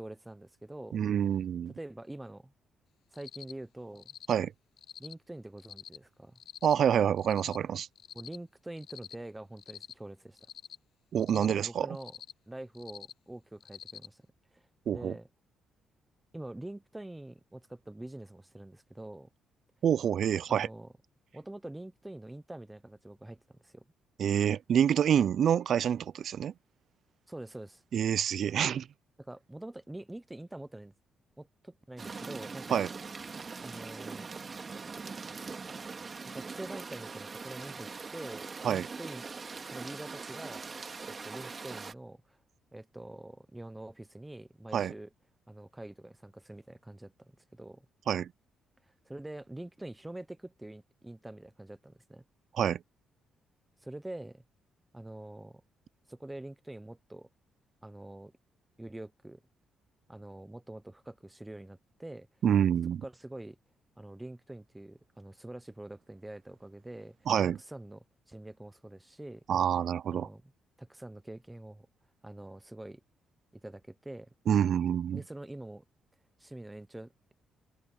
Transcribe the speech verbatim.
行列なんですけど、うん、例えば今の最近で言うと、はい。リンクトインってご存知ですか？あ、はいはいはい、わかりますわかります。もうリンクトインとの出会いが本当に強烈でした。お、なんでですか？僕のライフを大きく変えてくれましたね。ほうほう。で、今、リンクトインを使ったビジネスもしてるんですけど、ほうほう、ええはい。あの、もともとリンクトインのインターンみたいな形で僕入ってたんですよ。ええリンクドインの会社にってことですよね。そうです、そうです。ええすげえ。なんか、もともとリリンクトインインターン持ってないんです。も取ってないんですけど、なんか、あの、はい。学生団体みたいなところに入って、リはい。ンクトインのリーダーたちが、えっと、リンクトインの、えっと、日本のオフィスに毎はい。週、あの、会議とかに参加するみたいな感じだったんですけど、はい。それで、リンクトイン広めていくっていうインインターンみたいな感じだったんですね。はい。それで、あの、そこでリンクトインをもっと、あの、よりよく、あの、もっともっと深く知るようになって、うん。そこからすごい、あの、リンクトインっていう、あの、素晴らしいプロダクトに出会えたおかげで、たはい。くさんの人脈もそうですし、ああ、なるほど。あの、たくさんの経験を、あの、すごいいただけて、うん。で、その今も趣味の延長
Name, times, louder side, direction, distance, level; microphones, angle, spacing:
voice 1, 0.0-1.0 1.7-2.5 3.1-4.1 5.0-6.4 8.1-10.5 11.3-12.2 12.5-14.2 14.5-14.7 14.9-15.3 16.3-19.3 20.5-20.9 21.3-23.8 27.3-27.8 29.2-30.9 31.4-32.8 33.6-34.3 36.2-39.2 39.7-40.6 41.1-42.4 42.7-45.1 45.5-47.9 48.9-52.2 53.8-54.4 54.9-55.6 56.1-57.3 57.8-58.3 58.8-59.4 60.1-62.3 62.8-63.6 64.0-67.2 67.6-69.4 70.1-70.4 70.8-71.9 72.2-73.0 73.5-74.3 75.1-75.8 76.4-77.3, right 1 dB, 10° right, 0.7 m, -45 dB
voice 2, 0.9-1.7 4.3-4.5 6.6-7.9 11.1-11.9 14.9-15.1 19.8-20.7 24.2-26.5 27.9-28.9 32.7-32.9 38.6-38.9 44.7-44.9 48.1-48.3 52.5-52.8 62.4-63.0 67.3-67.6 69.5-70.3 74.5-75.2, right 9 dB, 60° right, 0.4 m, -27 dB
Cricket, 3.1-3.5 4.0-4.3 4.8-5.1 5.6-6.0 6.4-6.7 7.2-7.6 8.0-8.4 8.8-9.2 9.6-9.9 10.4-10.8 11.2-11.5 11.9-12.3 12.7-13.1 13.6-14.1, left 9 dB, 65° left, 0.5 m, -47 dB
sound 1, 32.0-41.9, right 4 dB, 35° right, 2.1 m, -42 dB
cardioid pair, 90°, 0 cm